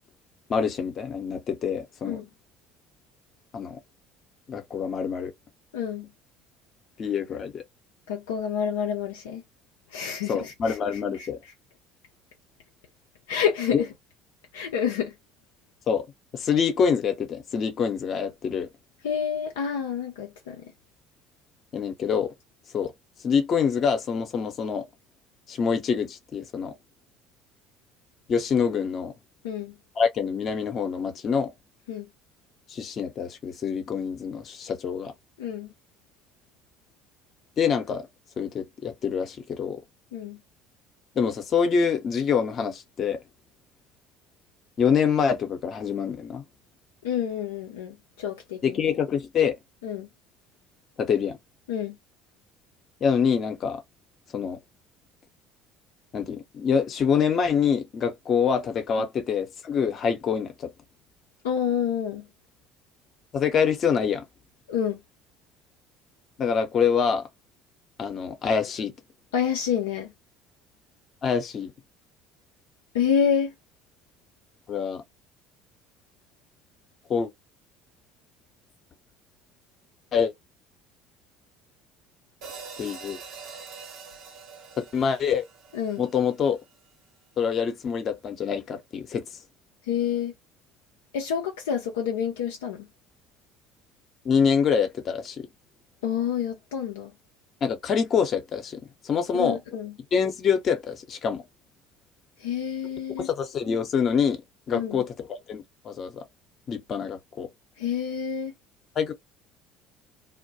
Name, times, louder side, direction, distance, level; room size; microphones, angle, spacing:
voice 1, 0.5-2.2 3.5-3.8 4.5-5.3 7.0-7.6 10.3-11.4 13.7-13.8 15.9-16.1 16.3-18.7 21.7-22.3 22.7-22.9 23.2-24.9 25.5-26.8 28.3-29.1 30.0-31.5 32.7-35.1 37.6-38.1 38.4-39.8 41.1-43.2 44.8-46.4 48.6-49.6 51.0-51.4 53.0-53.8 54.3-54.6 56.1-60.7 63.3-64.3 66.4-67.3 68.0-68.9 71.2-71.7 74.7-75.0 77.1-77.3 80.1-80.3 82.8-83.2 84.8-85.5 86.0-86.6 87.4-89.4 94.2-95.5 97.6-99.6 100.1-101.4 103.2-104.4 104.7-106.2 106.7-107.5 109.0-109.1, left 6 dB, 45° left, 0.7 m, -25 dB
voice 2, 5.7-6.1 8.1-9.4 9.9-11.3 13.3-13.9 14.5-15.2 19.0-20.7 29.4-29.8 31.9-32.1 35.4-35.7 40.1-40.4 47.0-48.9 49.8-50.1 51.7-52.0 61.4-62.3 64.7-65.0 69.3-70.1 72.9-73.5 85.7-86.0 89.8-90.3 91.1-92.9 96.0-97.1 99.3-99.9 102.4-103.3 104.7-105.0 107.8-108.5, left 8 dB, 75° left, 0.4 m, -28 dB
sound 1, 82.4-86.8, right 5 dB, 65° right, 0.9 m, -44 dB
2.2 x 2.1 x 2.7 m
figure-of-eight pair, 60°, 0 cm